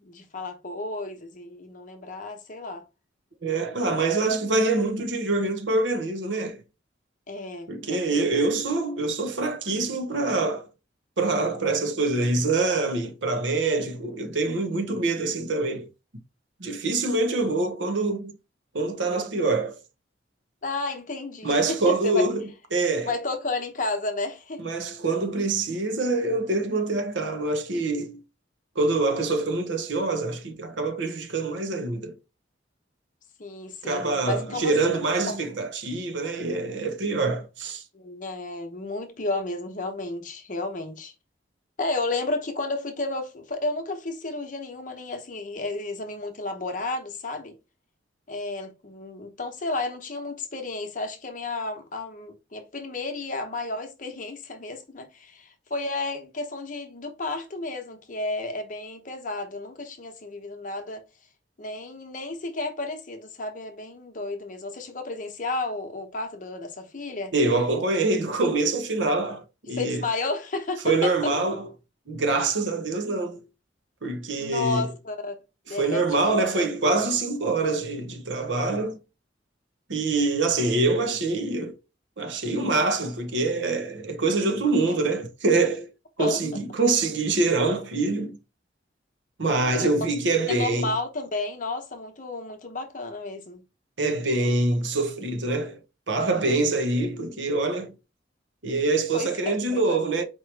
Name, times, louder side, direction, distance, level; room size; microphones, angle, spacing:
voice 1, 0.0-2.8 7.3-8.4 20.6-22.2 23.0-24.7 33.4-34.8 35.3-35.4 37.9-41.1 41.8-47.5 48.3-61.0 61.6-67.3 69.6-71.3 74.4-75.3 75.7-76.7 86.2-86.4 89.6-89.9 90.5-93.6 99.1-100.0, left 2 dB, 45° left, 0.9 m, -32 dB
voice 2, 3.4-6.6 7.7-10.6 11.2-15.9 16.6-18.4 18.7-19.8 21.4-23.1 24.6-28.2 28.7-32.2 33.8-37.8 67.3-70.0 70.8-71.7 72.1-73.4 74.0-74.9 75.7-79.0 79.9-81.8 82.2-85.9 86.2-88.4 89.4-90.9 94.0-95.8 96.1-98.0 98.6-100.2, right 3 dB, 75° right, 0.9 m, -25 dB
4.6 x 3.0 x 3.2 m
head